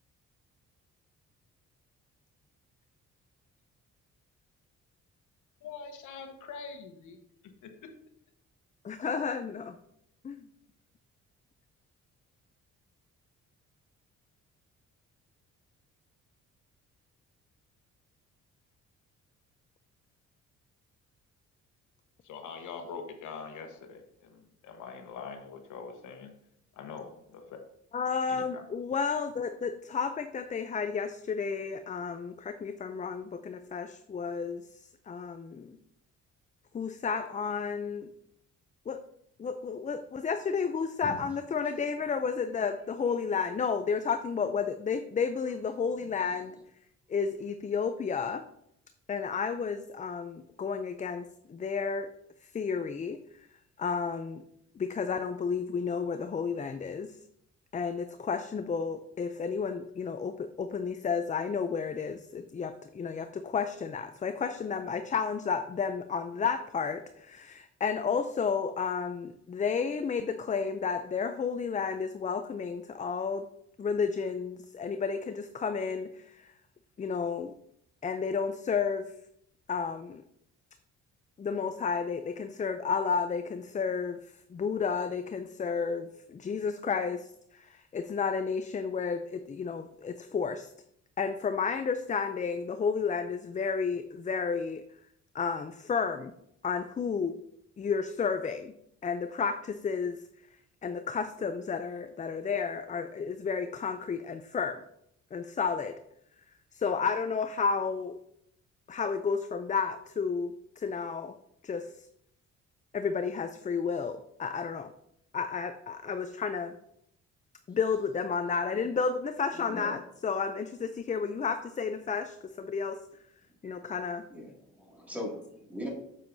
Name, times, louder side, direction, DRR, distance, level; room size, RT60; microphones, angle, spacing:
voice 1, 5.6-7.2 7.6-7.9 22.2-26.3 26.8-27.6 28.3-28.6, left 5 dB, 80° left, 5 dB, 1.1 m, -43 dB
voice 2, 8.8-9.8 10.2-10.4 27.9-35.8 36.7-38.1 38.9-39.0 39.4-46.5 47.1-48.4 49.1-52.1 52.5-53.2 53.8-54.4 54.8-57.2 57.7-73.5 73.8-76.5 77.0-77.5 78.0-79.1 79.7-80.2 81.4-84.2 84.5-87.3 87.5-90.7 91.2-94.8 95.3-96.3 96.6-97.3 97.8-98.7 99.0-100.2 100.8-104.8 105.3-106.0 106.7-108.2 108.9-111.3 111.6-112.1 112.9-114.9 115.3-116.7 117.7-123.0 123.6-124.2, left 5 dB, 25° left, 9 dB, 0.4 m, -32 dB
voice 3, 119.5-120.0 123.6-123.7 124.3-124.5 124.8-125.9, equal, 5° right, -2 dB, 2.3 m, -39 dB
7.4 x 7.2 x 2.7 m, 0.75 s
cardioid pair, 90°, 30 cm